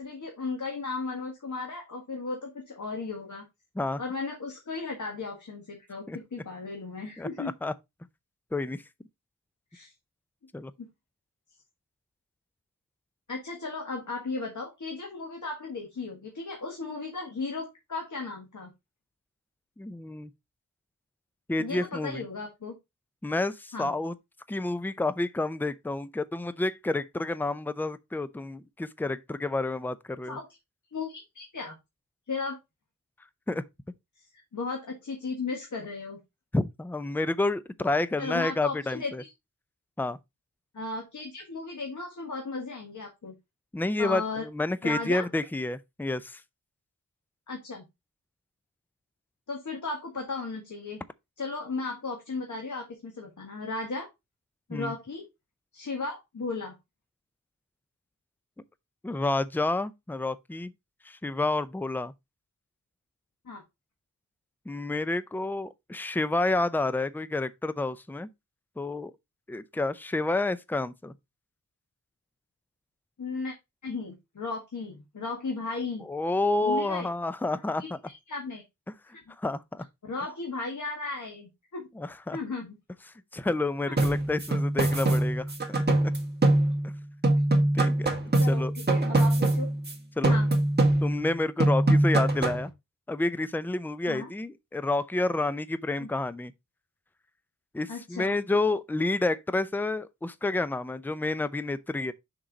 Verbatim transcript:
कि उनका ही नाम मनोज कुमार है और फिर वो तो कुछ और ही होगा हाँ और मैंने उसको ही हटा दिया ऑप्शन से। तो कितनी पागल हूँ मैं। कोई नहीं, चलो। अच्छा चलो अब आप ये बताओ, केजीएफ मूवी तो आपने देखी होगी, ठीक है, उस मूवी का हीरो का क्या नाम था? ये तो केजीएफ पता ही मूवी होगा आपको। मैं हाँ साउथ की मूवी काफी कम देखता हूँ, क्या तुम मुझे एक कैरेक्टर का नाम बता सकते हो? तुम किस कैरेक्टर के बारे में बात कर रहे हो? साउथ मूवी देखते आप, फिर आप बहुत अच्छी चीज मिस कर रहे हो। हाँ, मेरे को ट्राई चलो करना मैं है आपको काफी ऑप्शन टाइम से। देती हाँ हूँ, केजीएफ मूवी देखना, उसमें बहुत मजे आएंगे आपको। नहीं, ये बात और मैंने राजा, केजीएफ देखी है, यस। अच्छा तो फिर तो आपको पता होना चाहिए। चलो मैं आपको ऑप्शन बता रही हूँ, आप इसमें से बताना। राजा, हम्म रॉकी, शिवा, भोला। राजा, रॉकी, शिवा और भोला। हाँ मेरे को शिवा याद आ रहा है, कोई कैरेक्टर था उसमें, तो ए, क्या शिवा है इसका आंसर? नहीं, रॉकी, रॉकी भाई। ओ भूल गए? हाँ हाँ ये नहीं किया आपने? हाँ। रॉकी भाई आ रहा है। चलो मेरे को लगता है इसमें से देखना पड़ेगा। ठीक है चलो ठीक है, अब आप पूछो। चलो हाँ तुमने मेरे को रॉकी से याद दिलाया। अभी एक रिसेंटली मूवी आई हाँ थी, रॉकी और रानी की प्रेम कहानी। अच्छा इसमें जो लीड एक्ट्रेस है उसका क्या नाम है, जो मेन अभिनेत्री है?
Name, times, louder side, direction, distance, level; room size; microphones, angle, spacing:
voice 1, 0.0-3.5 4.0-7.5 9.7-9.9 10.8-10.9 13.3-18.7 21.6-22.7 23.7-23.9 30.3-30.5 30.9-31.7 32.3-32.6 34.2-36.2 38.2-39.3 40.7-43.3 44.0-44.4 44.8-45.3 47.5-47.8 49.5-51.0 51.4-54.1 54.7-55.3 55.7-56.8 63.4-63.6 73.2-73.5 73.8-76.0 76.6-77.1 77.8-78.6 79.3-79.4 80.0-81.9 82.3-82.8 83.9-84.0 88.4-89.7 90.2-90.5 94.1-94.3 96.0-96.1 97.9-98.4, left 3 dB, 65° left, 1.7 m, -35 dB
voice 2, 7.2-7.7 8.5-8.8 10.5-10.7 19.8-20.3 21.5-22.2 23.2-24.1 24.5-30.4 33.5-33.6 36.5-39.2 40.0-40.2 43.7-46.4 54.7-54.9 59.0-60.7 61.1-62.1 64.7-68.3 68.8-69.1 69.5-71.1 76.1-78.0 79.4-79.8 82.0-82.4 83.3-85.4 86.8-86.9 87.7-88.2 88.5-88.7 90.2-90.4 91.0-92.7 93.1-96.5 97.7-102.1, left 2 dB, 5° left, 0.4 m, -29 dB
sound 1, 84.0-87.0 87.2-89.9 90.2-91.3 91.6-92.7, right 1 dB, 30° right, 1.7 m, -23 dB
6.4 x 4.6 x 3.9 m
wide cardioid pair, 100°, 32 cm